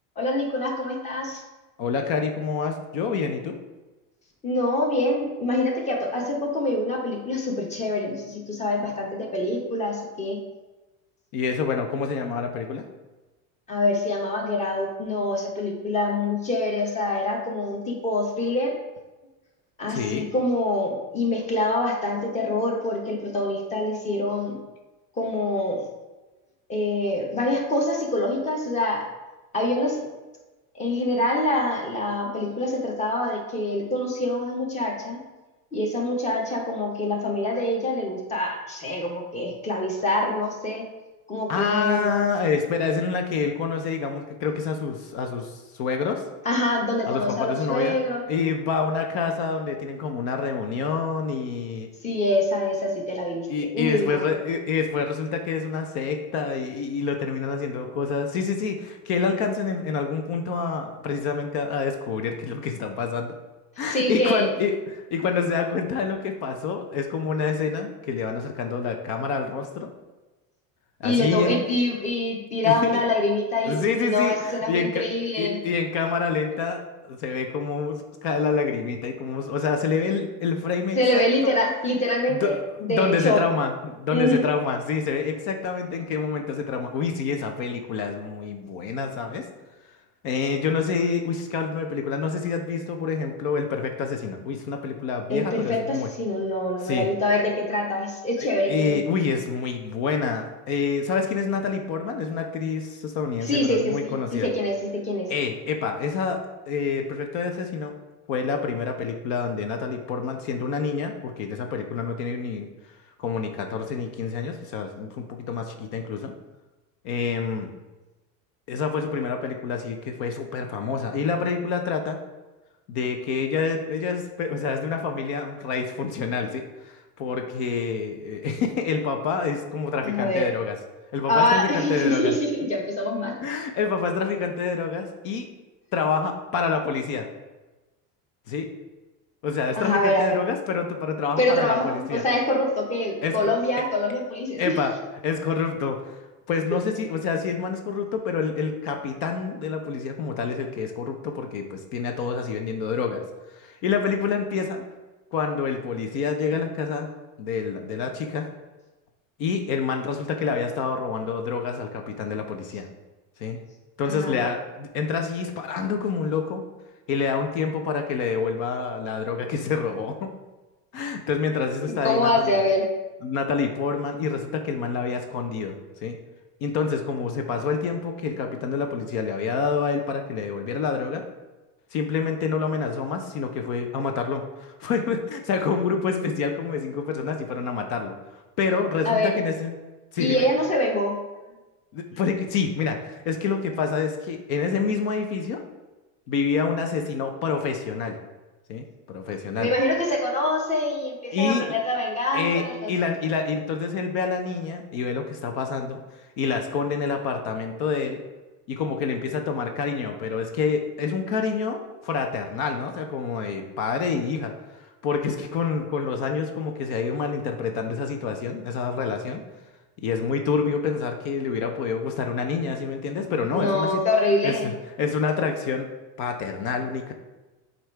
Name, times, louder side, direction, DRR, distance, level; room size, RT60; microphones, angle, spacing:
voice 1, 0.2-1.4 4.4-10.4 13.7-18.7 19.8-24.6 25.2-25.8 26.7-29.0 29.5-30.1 30.7-35.2 35.7-40.8 41.3-42.2 46.4-48.2 52.0-53.5 53.7-54.3 63.8-64.5 71.0-75.6 81.0-82.5 82.9-83.4 84.1-84.4 95.3-99.0 103.4-105.3 130.0-130.5 131.3-133.3 139.8-140.4 141.4-144.7 164.1-164.5 172.0-172.9 189.0-189.4 190.2-191.1 199.6-202.9 223.5-224.7, left 2 dB, 15° left, 0 dB, 1.0 m, -25 dB
voice 2, 1.8-3.6 11.3-12.8 19.9-20.2 41.5-46.2 47.1-48.0 48.3-51.9 53.5-63.3 63.8-69.9 71.0-71.5 72.6-73.0 73.7-75.1 75.4-81.5 82.3-82.6 82.9-89.4 90.2-96.1 96.8-97.1 98.4-104.5 105.3-106.4 106.7-107.9 108.3-112.7 113.2-116.3 117.0-117.7 118.7-122.2 122.9-130.8 131.1-132.4 133.4-135.5 135.9-137.2 138.5-138.7 139.4-142.2 143.2-143.5 144.6-144.9 145.2-146.0 146.5-153.2 153.5-154.8 155.3-157.1 157.4-158.4 159.4-162.9 163.4-163.6 164.0-166.6 167.1-170.3 170.9-172.5 173.2-175.8 176.0-176.1 176.6-181.2 181.9-188.1 188.6-189.7 190.1-190.5 191.9-195.6 196.3-198.1 198.7-199.7 201.3-201.7 202.3-206.0 206.4-208.2 208.7-214.5 215.0-219.4 220.0-224.0 224.4-225.9 226.2-227.1, left 5 dB, 65° left, 4 dB, 0.8 m, -27 dB
7.8 x 2.7 x 4.5 m, 1.1 s
cardioid pair, 145°, 41 cm